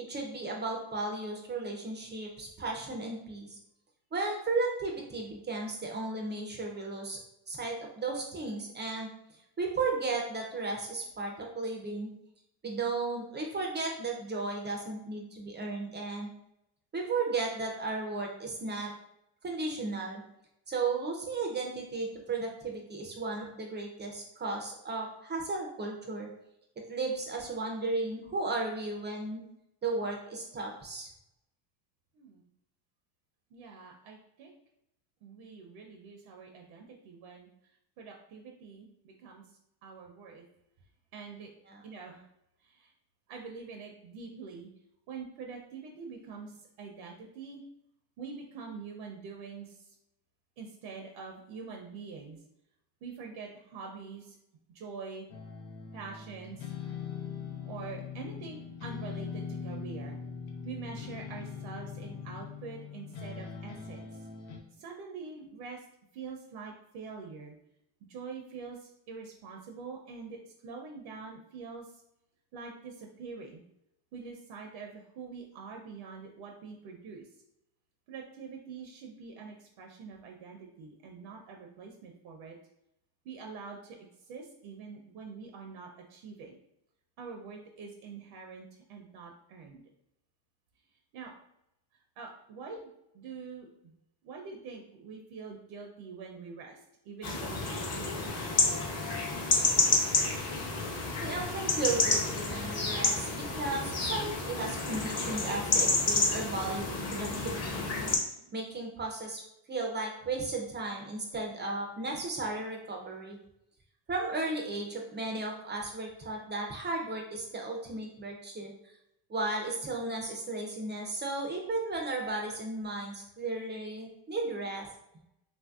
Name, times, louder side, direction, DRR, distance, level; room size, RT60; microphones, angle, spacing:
voice 1, 0.0-3.6 4.1-7.2 7.5-12.1 12.6-16.3 16.9-18.9 19.4-20.2 20.7-26.3 26.9-29.4 29.8-31.1 41.7-41.8 101.2-107.9 108.5-109.4 109.7-113.4 114.1-118.9 119.3-124.9, right 3 dB, 25° right, 0 dB, 0.4 m, -35 dB
voice 2, 33.5-34.5 35.2-37.5 38.0-39.4 39.8-40.4 41.1-41.5 41.8-42.2 42.8-42.9 43.3-44.7 45.1-46.5 46.8-47.6 48.2-49.7 50.6-52.4 53.0-54.3 54.7-55.3 55.9-56.6 57.7-60.2 60.6-64.0 64.8-65.8 66.1-67.5 68.1-70.4 70.6-71.8 72.5-73.6 74.1-77.2 78.1-82.6 83.3-84.0 84.3-86.6 87.2-89.8 91.1-91.3 92.2-92.9 93.1-93.7 94.2-96.8 97.1-98.4, right 5 dB, 70° right, 1 dB, 0.6 m, -45 dB
sound 1, 55.3-64.6, left 6 dB, 75° left, 0.7 m, -41 dB
sound 2, 97.2-108.2, left 3 dB, 35° left, 0.6 m, -29 dB
3.0 x 2.6 x 2.3 m, 0.80 s
cardioid pair, 110°, 48 cm